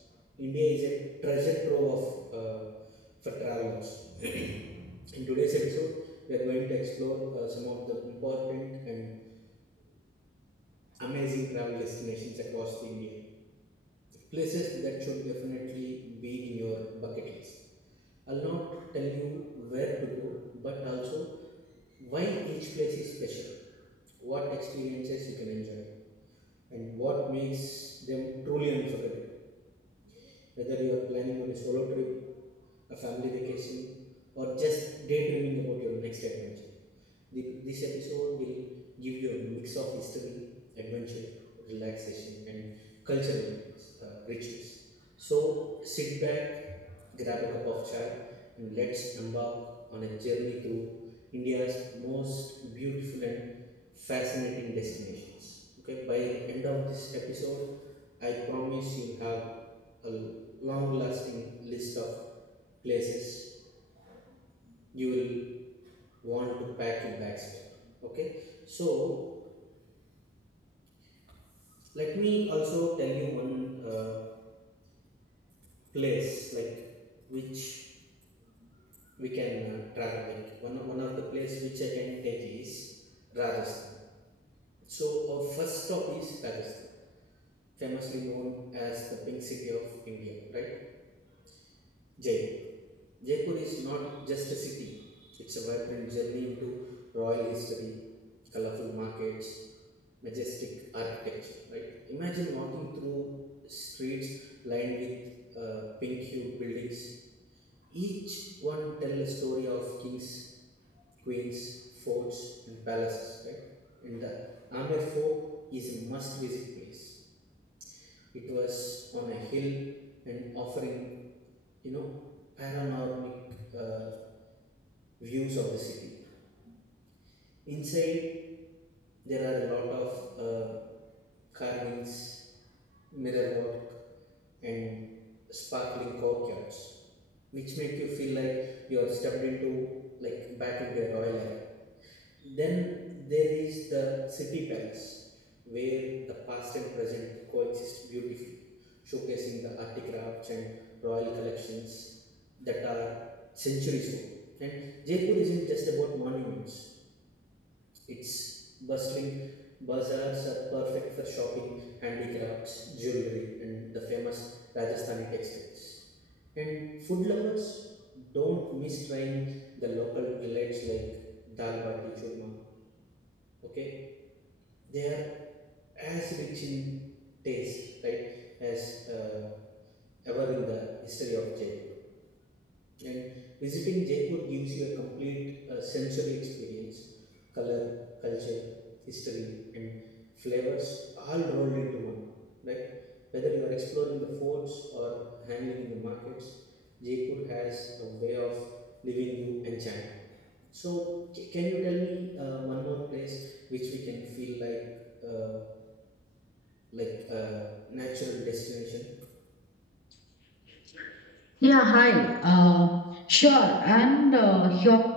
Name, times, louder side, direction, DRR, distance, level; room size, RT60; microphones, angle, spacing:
voice 1, 0.4-1.0 1.2-2.7 3.2-9.1 11.0-13.2 14.1-17.5 18.3-21.3 22.0-23.5 24.2-25.8 26.7-29.3 30.0-32.1 32.9-33.9 34.4-36.6 37.3-38.6 39.0-40.4 40.8-41.3 41.6-44.8 45.2-46.8 47.1-49.5 49.9-50.9 51.3-53.4 53.9-55.6 55.8-57.7 58.2-59.5 60.0-62.1 62.8-63.4 64.0-64.2 64.9-65.4 65.8-65.9 66.2-67.6 68.0-69.2 71.9-74.2 75.9-76.7 77.3-77.8 79.2-82.9 83.3-84.0 84.9-86.9 87.8-90.7 91.5-91.6 92.2-92.6 93.2-98.0 98.5-99.6 100.2-103.3 103.6-105.1 105.5-107.1 107.9-110.4 111.3-113.6 114.0-114.4 114.7-115.4 115.7-117.1 117.8-119.8 120.2-121.1 121.8-122.1 122.6-124.1 125.2-126.1 126.7-126.8 127.7-128.3 129.2-130.8 131.5-132.4 133.1-133.8 134.6-135.0 135.5-136.9 137.5-139.9 140.2-141.6 142.0-145.1 145.7-148.6 149.0-150.7 151.0-152.1 152.6-153.2 153.5-154.3 154.6-156.8 158.1-158.4 158.8-159.5 159.8-166.0 166.6-167.8 168.2-171.1 171.5-172.5 173.7-173.9 174.9-175.3 176.0-177.0 177.4-179.4 180.2-181.9 183.0-187.0 187.5-187.9 188.2-188.7 189.1-189.9 190.4-192.2 192.6-192.9 193.3-196.5 197.0-198.6 199.0-200.0 200.7-204.8 205.2-205.6 206.9-209.1, equal, 55° right, -6 dB, 2.4 m, -34 dB
voice 2, 211.6-213.0 213.3-215.0, left 1 dB, 60° left, -1 dB, 1.3 m, -20 dB
15.5 x 6.0 x 9.7 m, 1.3 s
head